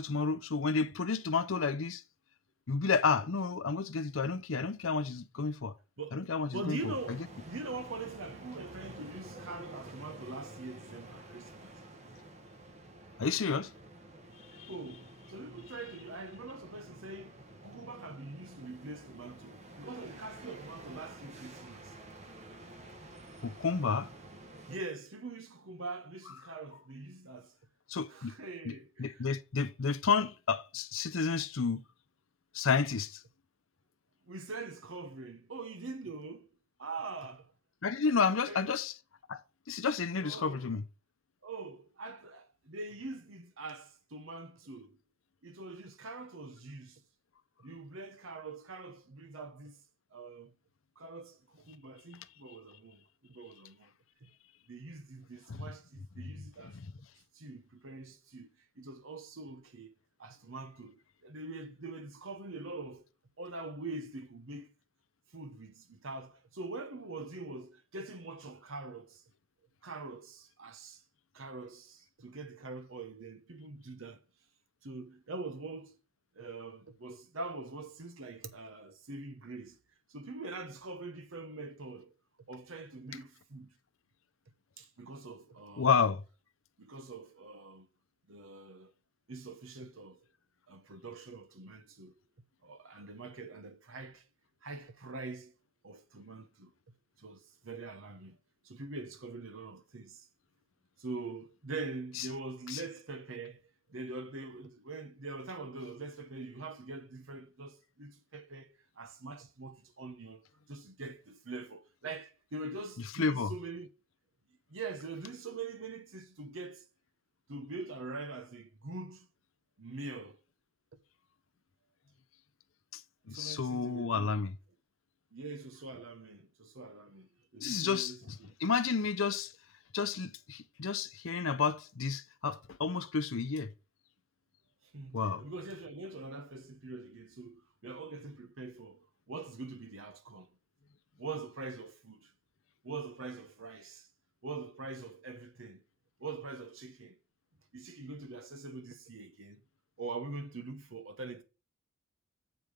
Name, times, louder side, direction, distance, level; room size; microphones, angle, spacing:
voice 1, 0.0-2.0 2.7-5.7 6.1-6.9 13.2-13.7 14.6-14.7 23.4-24.1 27.9-28.3 28.6-28.7 29.0-31.8 32.5-33.2 37.8-38.9 39.3-39.4 39.7-40.8 55.5-55.7 56.6-56.9 85.8-86.2 102.2-102.3 102.7-102.8 113.2-113.5 122.9-123.0 123.3-124.5 127.6-128.4 128.6-129.5 129.9-133.7 135.1-135.4, left 5 dB, 85° left, 0.7 m, -31 dB
voice 2, 6.5-11.7 14.7-22.0 24.7-27.5 28.1-29.3 34.2-36.5 36.8-37.5 38.2-38.7 40.2-40.8 41.4-45.0 45.4-47.0 47.6-49.8 50.1-50.5 51.0-53.9 54.2-54.3 54.7-56.8 57.3-58.5 58.8-63.1 63.4-64.7 65.3-69.2 69.8-71.0 71.3-74.2 74.8-76.0 76.3-79.8 80.1-82.1 82.5-83.7 84.8-86.1 86.8-87.9 88.3-88.9 89.3-90.3 90.7-92.1 92.6-94.2 94.6-95.5 95.8-96.7 97.2-98.4 98.6-100.3 101.0-103.6 103.9-113.9 114.7-116.9 117.5-119.3 119.8-120.4 123.3-124.3 125.3-128.5 134.8-140.5 141.2-142.3 142.8-144.1 144.4-145.8 146.2-147.2 147.7-149.6 150.0-151.4, right 3 dB, 85° right, 1.0 m, -44 dB
sound 1, 6.8-24.8, right 1 dB, 35° right, 1.0 m, -51 dB
7.0 x 5.3 x 6.3 m
head